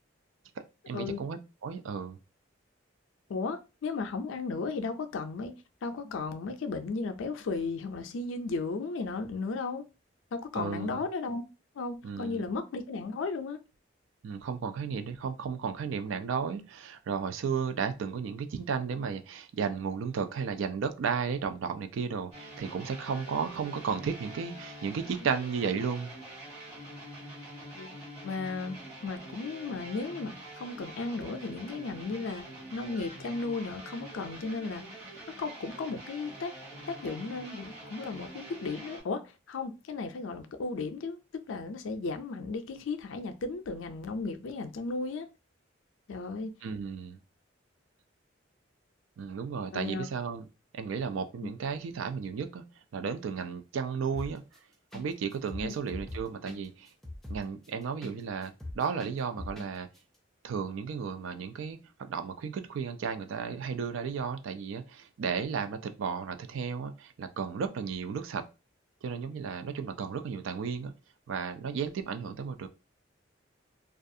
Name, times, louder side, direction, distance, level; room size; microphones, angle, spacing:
voice 1, 0.9-2.2 10.5-11.0 12.0-12.4 14.2-26.1 46.6-47.2 49.2-50.5 50.7-52.6 52.9-54.4 54.9-56.9 57.3-59.9 60.4-68.4 69.0-70.9 71.3-72.7, right 6 dB, 85° right, 0.3 m, -34 dB
voice 2, 3.3-5.6 5.8-9.8 10.3-11.4 11.8-13.6 27.7-28.0 28.2-32.4 32.7-35.0 35.4-36.5 36.9-41.2 41.5-45.3 46.1-46.5 49.7-50.1 51.4-51.5 55.6-55.8, left 4 dB, 85° left, 0.4 m, -35 dB
sound 1, 22.3-39.0, right 1 dB, 30° right, 1.2 m, -46 dB
sound 2, 54.1-54.6 54.9-55.1 55.3-58.2 58.4-59.7 59.9-60.0, left 1 dB, ahead, 0.3 m, -41 dB
2.3 x 2.3 x 2.6 m
head